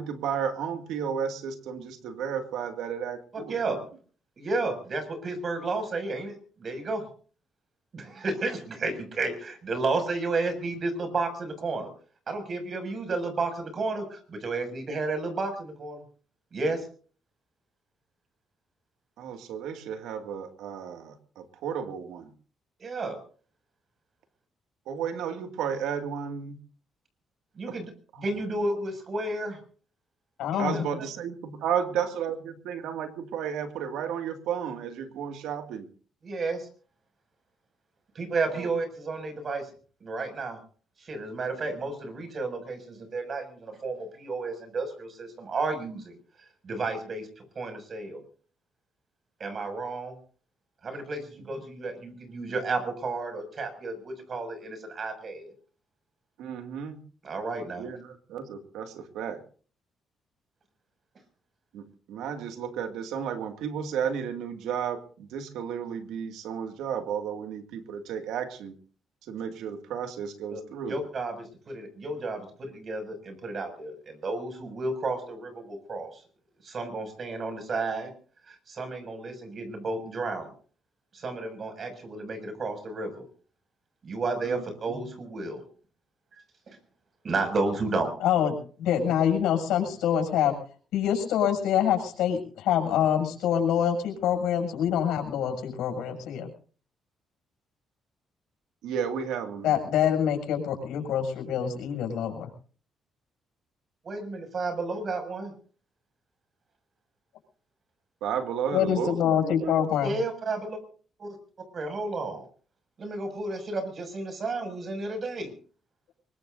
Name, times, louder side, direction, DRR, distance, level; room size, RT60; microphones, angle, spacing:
voice 1, 0.0-3.8 19.2-22.3 24.9-26.6 27.7-27.8 28.1-28.2 30.6-35.9 38.5-38.7 56.4-57.0 57.8-59.4 61.7-68.8 69.3-71.0 84.4-85.0 98.8-99.8 108.2-109.8, right 8 dB, 90° right, 6 dB, 2.2 m, -33 dB
voice 2, 3.3-3.8 4.4-7.1 7.9-11.9 12.3-16.0 16.5-16.8 22.8-23.2 27.6-27.9 28.2-29.6 30.5-30.8 36.2-36.7 38.1-39.7 40.0-40.6 41.0-46.1 46.6-48.2 49.4-50.1 50.8-55.5 57.2-57.8 70.5-70.6 70.9-76.2 76.6-78.1 78.5-80.5 81.1-83.2 84.0-85.6 86.7-86.8 87.2-88.1 104.0-105.5 110.0-110.8 111.2-111.3 111.7-112.4 113.0-115.5, right 3 dB, 45° right, 7 dB, 6.6 m, -32 dB
voice 3, 30.4-30.8 88.2-90.5 90.9-96.5 99.6-102.5 108.7-110.1, left 9 dB, 90° left, 4 dB, 7.1 m, -25 dB
24.0 x 22.0 x 2.7 m, 0.43 s
cardioid pair, 90°, 0 cm